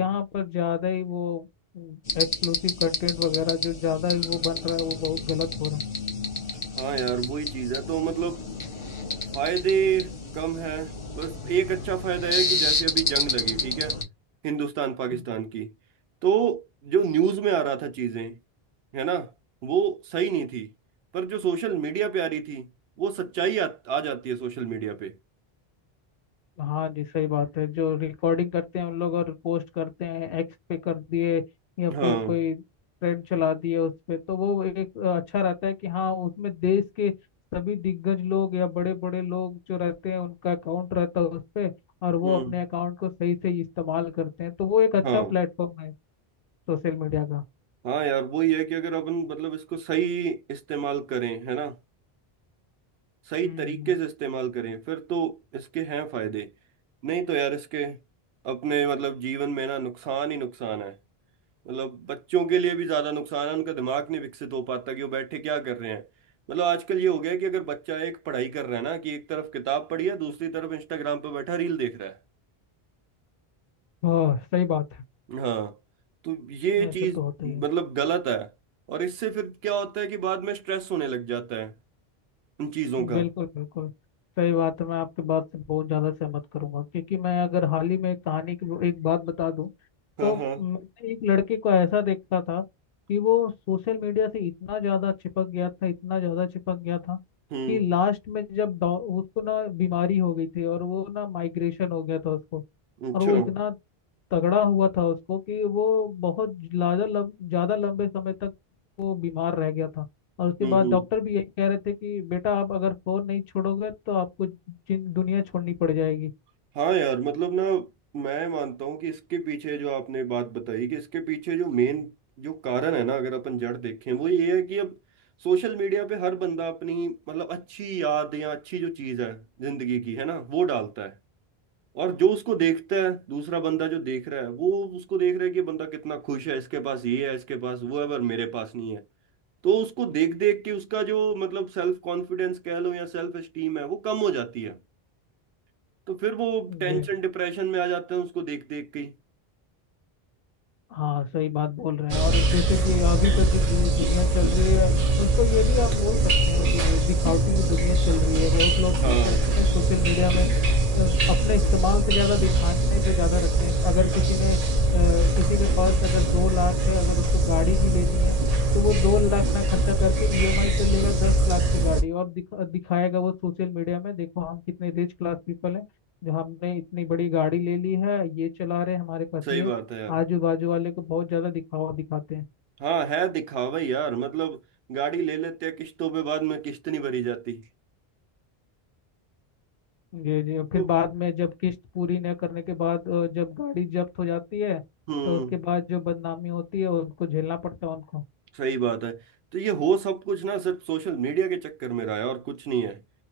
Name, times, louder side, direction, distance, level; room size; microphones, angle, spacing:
voice 1, 0.0-1.5 1.7-5.8 15.1-15.2 26.6-30.4 30.7-31.4 31.8-32.6 33.0-37.1 37.5-41.7 42.0-45.9 46.7-47.4 53.4-53.9 74.0-74.8 76.7-77.6 83.0-83.9 84.4-89.7 90.2-92.6 93.1-97.2 97.7-102.6 103.1-103.7 104.3-108.5 109.0-110.1 110.4-116.3 146.7-147.1 150.9-154.9 155.2-160.5 160.9-164.6 164.9-168.4 168.7-175.8 176.2-179.7 180.1-182.4 190.1-194.8 195.2-198.2, left 8 dB, 65° left, 0.7 m, -26 dB
sound 1, 2.1-14.0, left 3 dB, 35° left, 0.7 m, -30 dB
voice 2, 6.8-8.4 9.3-13.9 14.4-15.7 16.2-18.4 18.9-19.3 19.6-20.7 21.1-22.7 23.0-25.2 31.9-32.3 42.2-42.5 45.0-45.3 47.8-51.8 53.3-56.5 57.0-58.0 58.4-61.0 61.7-66.0 66.5-72.2 75.3-75.8 76.2-78.5 78.9-81.7 82.6-83.2 90.2-90.6 97.5-97.8 103.0-103.5 110.6-111.0 116.8-117.9 118.1-122.1 122.4-124.9 125.4-131.2 131.9-139.0 139.6-144.8 146.1-149.1 158.9-159.4 179.4-180.1 182.8-184.6 184.9-187.6 190.7-190.9 195.1-195.5 198.5-199.2 199.5-203.0, right 8 dB, 80° right, 0.8 m, -27 dB
sound 2, 152.1-172.0, right 1 dB, 45° right, 0.6 m, -21 dB
2.4 x 2.4 x 2.9 m
omnidirectional pair, 1.0 m